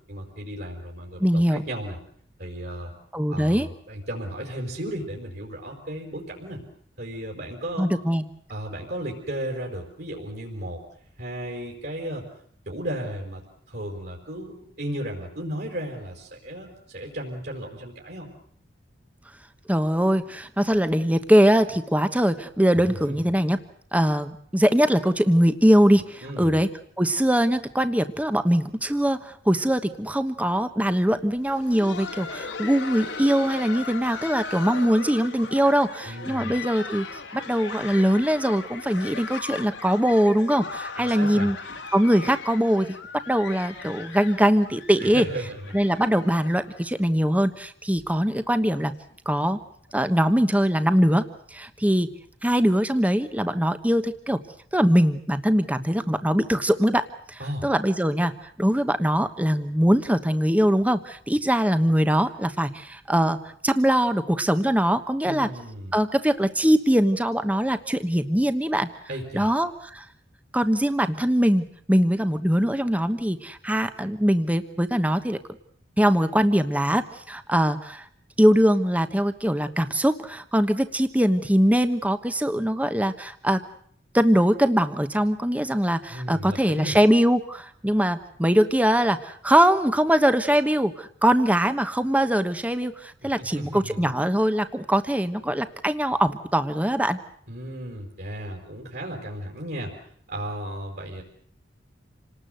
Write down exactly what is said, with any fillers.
Nhưng mà khi đi làm rồi mọi người bắt Mình đầu hiểu. khác nhau nè, thì, ờ, Ừ, ờ, đấy. bạn cho mình hỏi thêm xíu đi để mình hiểu rõ cái bối cảnh nè. Thì, ờ, bạn Ờ, có, được nè. ờ, bạn có liệt kê ra được ví dụ như một hai cái, ơ, chủ đề mà thường là cứ y như rằng là cứ nói ra là sẽ sẽ tranh tranh luận, tranh cãi hông? Trời ơi! Nói thật là để liệt kê á thì quá trời. Bây giờ đơn cử như thế này nhá, ờ, dễ nhất là câu chuyện người yêu đi. Ừ, Ừm. đấy, hồi xưa nhá, cái quan điểm tức là bọn mình cũng chưa hồi xưa thì cũng không có bàn luận với nhau nhiều về, kiểu, gu người yêu hay là như thế nào, tức là, kiểu, mong muốn gì trong tình yêu đâu. Nhưng mà Ừm. bây giờ thì bắt đầu, gọi là, lớn lên rồi cũng phải nghĩ đến câu chuyện là có bồ, đúng không? Chính Hay là xác nè. nhìn có người khác có bồ thì cũng bắt đầu là, kiểu, ganh ganh, tị tị ấy, cho nên là bắt đầu bàn luận cái chuyện này nhiều hơn. Thì có những cái quan điểm là có ờ, nhóm mình chơi là năm đứa, thì hai đứa trong đấy là bọn nó yêu theo kiểu tức là mình bản thân mình cảm thấy rằng bọn nó bị thực dụng ấy bạn. Tức là Ồ! bây giờ nha, đối với bọn nó là muốn trở thành người yêu, đúng không? Thì ít ra là người đó là phải, ờ, chăm lo được cuộc sống cho nó, có nghĩa là, Ừm. ờ, cái việc là chi tiền cho bọn nó là chuyện hiển nhiên ấy bạn. Ây chà! Đó, còn riêng bản thân mình, mình với cả một đứa nữa trong nhóm thì ha ờ, mình với với cả nó thì lại c theo một cái quan điểm là á, ờ, yêu đương là theo cái kiểu là cảm xúc, còn cái việc chi tiền thì nên có cái sự nó, gọi là, ờ, cân đối, cân bằng ở trong. Có nghĩa rằng là, ờ, Ừm, có hợp thể là lý. share bill, nhưng mà mấy đứa kia á là "Không, không bao giờ được share bill, con gái mà không bao giờ được share bill." Thế là chỉ một câu chuyện nhỏ vậy thôi là cũng có thể nó, gọi là, cãi nhau ỏm củ tỏi rồi á bạn. Ừm, chà, cũng khá là căng thẳng nha. Ờ, vậy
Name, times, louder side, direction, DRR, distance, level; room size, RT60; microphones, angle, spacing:
voice 1, 0.1-2.0 2.4-2.9 3.3-6.6 7.0-7.9 8.5-10.8 11.2-12.2 12.6-18.3 22.9-23.2 26.2-26.6 36.0-36.5 41.0-41.5 45.0-45.6 57.4-57.7 65.2-65.9 69.1-69.5 86.1-87.0 93.2-94.1 97.5-100.0 100.3-101.2, right 1 dB, 55° right, -1 dB, 5.1 m, -34 dB
voice 2, 1.2-1.6 3.1-3.7 7.8-8.2 19.7-23.6 23.9-26.7 27.0-37.1 37.3-41.6 41.9-42.9 43.3-45.3 45.7-48.9 49.2-49.6 49.9-52.1 52.4-54.4 54.7-63.4 63.6-65.5 65.9-68.9 69.3-70.0 70.5-75.4 76.0-78.1 78.4-83.6 84.1-97.2, equal, 10° right, 10 dB, 1.2 m, -22 dB
Laughter, 31.4-47.0 47.3-47.4 48.0-48.1 48.6-48.8 49.9-50.0, left 4 dB, 70° left, 2.2 m, -37 dB
28.0 x 19.5 x 7.9 m, 0.63 s
head